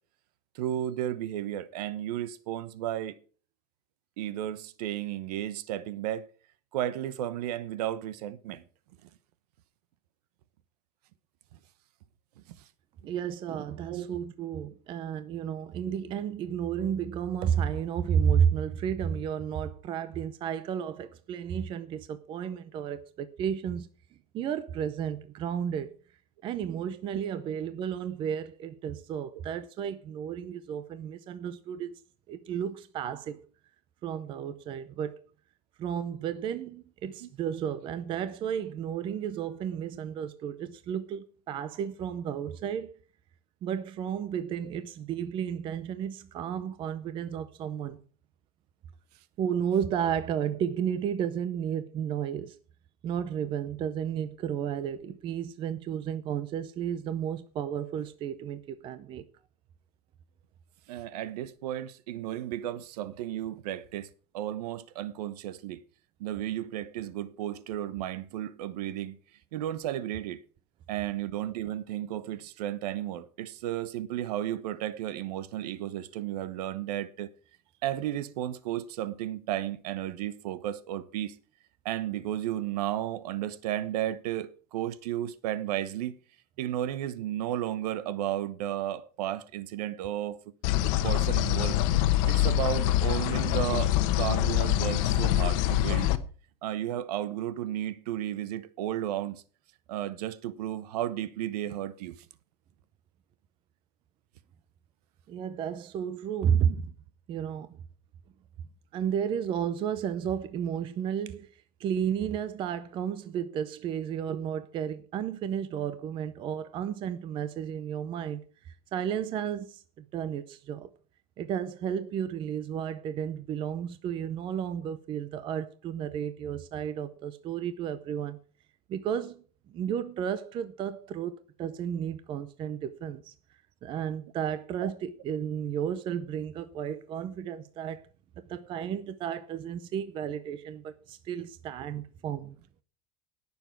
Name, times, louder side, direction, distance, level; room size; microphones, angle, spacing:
voice 1, 0.5-3.2 4.2-6.3 6.7-8.6 13.9-14.1 37.2-37.3 60.9-64.1 64.3-65.8 66.2-69.2 69.5-70.4 70.9-77.3 77.8-81.3 81.8-86.1 86.6-90.4 91.0-91.8 92.3-96.1 96.6-99.4 99.9-102.1 114.3-114.4 134.8-134.9, right 12 dB, 90° right, 1.1 m, -33 dB
voice 2, 13.0-23.9 24.3-26.0 26.4-32.0 32.3-33.4 34.0-35.2 35.8-42.9 43.6-48.0 49.4-52.6 53.0-59.2 105.3-106.9 107.3-107.8 108.9-111.5 111.8-119.8 120.1-120.9 121.4-128.4 128.9-133.3 133.8-138.0 138.4-142.6, right 8 dB, 25° right, 0.6 m, -32 dB
sound 1, 90.6-96.2, left 13 dB, 60° left, 1.2 m, -25 dB
18.0 x 7.0 x 4.6 m
supercardioid pair, 175°, 19 cm